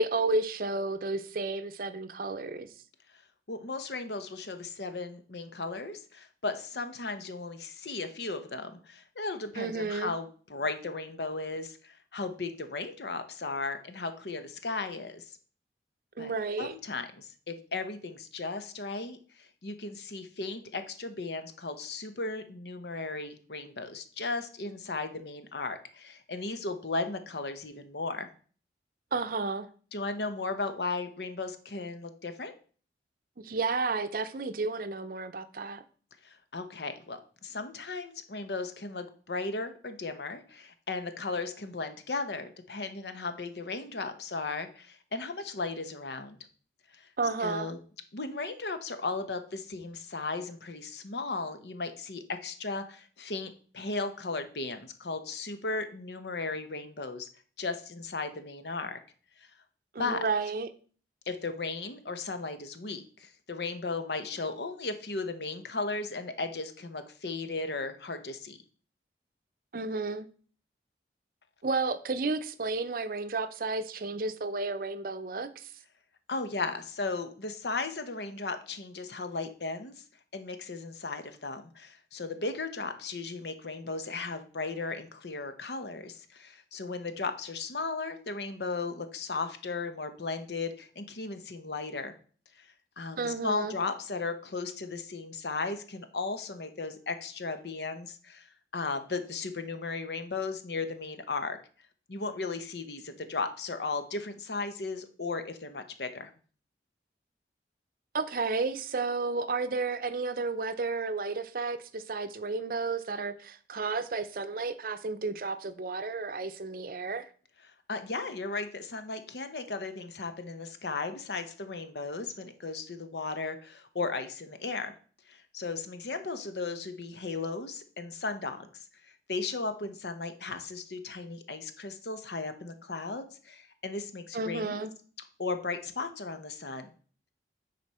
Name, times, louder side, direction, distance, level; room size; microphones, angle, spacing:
voice 1, 0.0-2.7 9.6-10.1 16.2-16.7 29.1-29.7 33.4-35.8 47.2-47.7 59.9-60.7 69.7-70.3 71.6-75.7 93.2-93.8 108.1-117.3 134.3-134.9, right 3 dB, 55° right, 0.6 m, -32 dB
voice 2, 3.5-15.2 16.2-28.3 29.9-32.5 36.2-46.4 46.9-47.1 47.4-47.8 48.1-57.3 57.6-59.0 60.0-60.2 61.3-68.6 76.3-80.0 80.3-92.1 92.6-92.7 93.0-101.6 102.1-106.3 117.9-124.9 125.3-128.8 129.3-134.8 135.4-136.9, left 3 dB, 70° left, 0.9 m, -36 dB
9.6 x 4.3 x 4.2 m
head